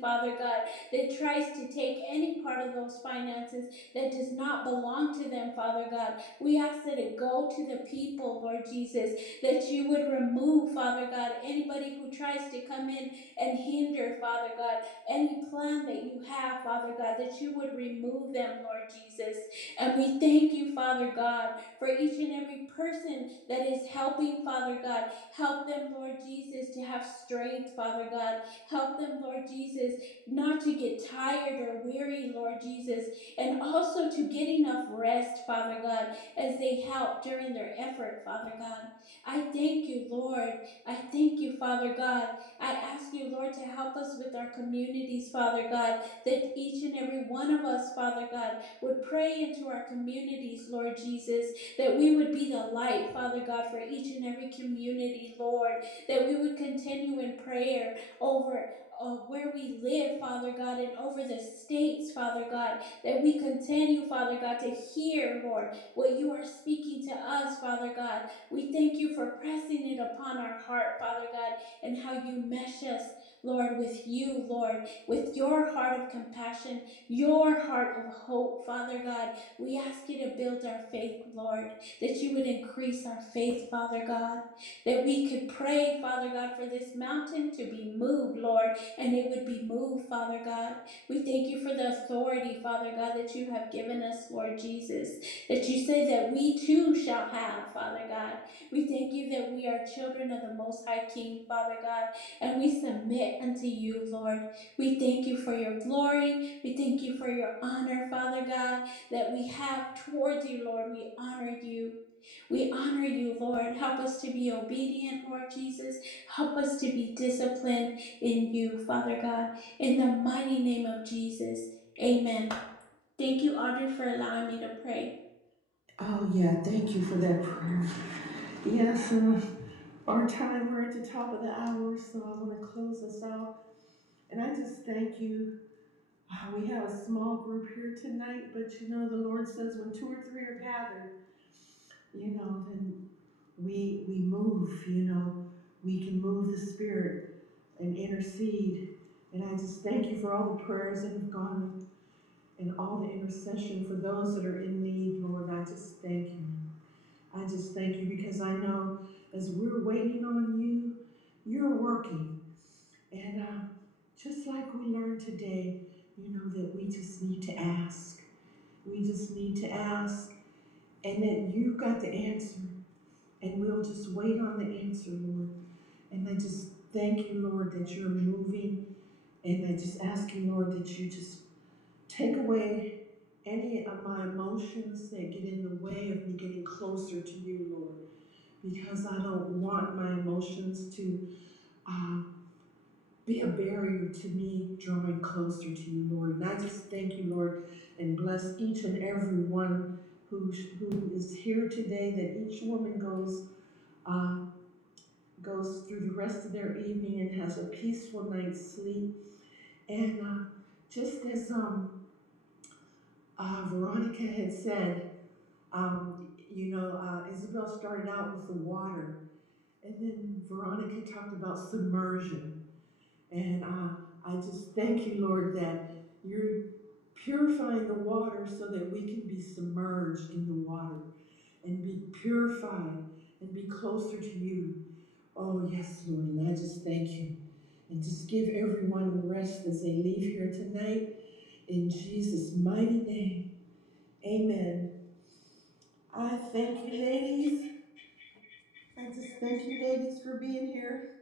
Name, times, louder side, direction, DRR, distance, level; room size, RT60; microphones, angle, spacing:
voice 1, 0.0-58.6 58.9-111.9 112.2-121.6 122.0-122.5 123.2-125.1, left 1 dB, 15° left, -5 dB, 0.5 m, -32 dB
voice 2, 126.0-133.5 134.3-135.5 136.3-141.1 142.1-142.9 143.6-145.3 145.8-147.1 147.8-148.9 149.3-151.8 152.6-156.7 157.3-160.9 161.4-162.3 163.1-163.6 164.2-165.7 166.2-168.2 168.4-168.5 168.8-170.3 171.0-172.7 173.4-175.5 175.8-178.8 179.4-181.4 182.1-182.9 183.4-188.0 188.3-192.2 193.3-199.9 200.3-203.4 204.0-204.4 205.4-209.1 209.5-210.5 210.9-211.9 213.4-215.0 215.7-219.1 219.8-222.5 223.3-224.0 224.2-225.8 226.2-226.6 227.2-231.0 231.6-233.0 233.4-234.7 235.4-237.3 237.9-243.5 244.2-244.9 246.1-247.7 249.0-251.0, equal, 20° right, -1 dB, 0.7 m, -34 dB
voice 3, 246.5-247.1 247.4-247.5 248.0-249.9, left 8 dB, 80° left, 4 dB, 0.5 m, -48 dB
2.8 x 2.1 x 2.9 m, 0.87 s
cardioid pair, 90°, 30 cm